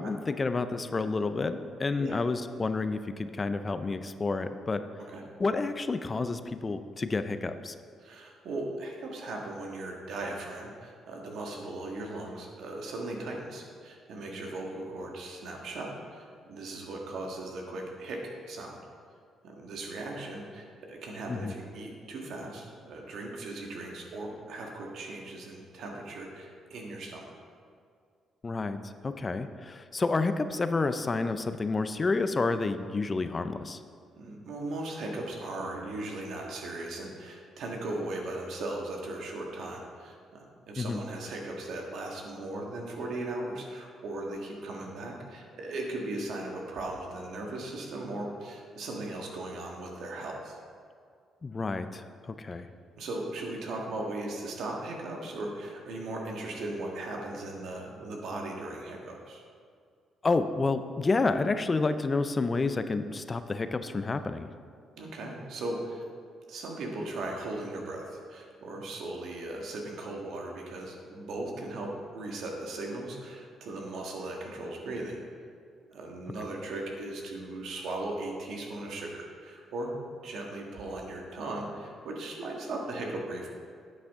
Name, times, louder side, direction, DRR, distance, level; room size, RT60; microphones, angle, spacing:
voice 1, 0.0-4.8 5.4-7.7 21.3-21.5 28.4-33.8 40.8-41.0 51.4-52.7 60.2-64.5, left 3 dB, 30° left, 10 dB, 0.5 m, -29 dB
voice 2, 8.0-18.8 19.4-27.3 34.2-50.6 53.0-59.4 65.0-66.0 66.5-75.2 75.9-79.9 80.2-83.5, right 2 dB, 75° right, 0 dB, 1.6 m, -38 dB
9.8 x 8.6 x 3.7 m, 2.2 s
cardioid pair, 90°, 0 cm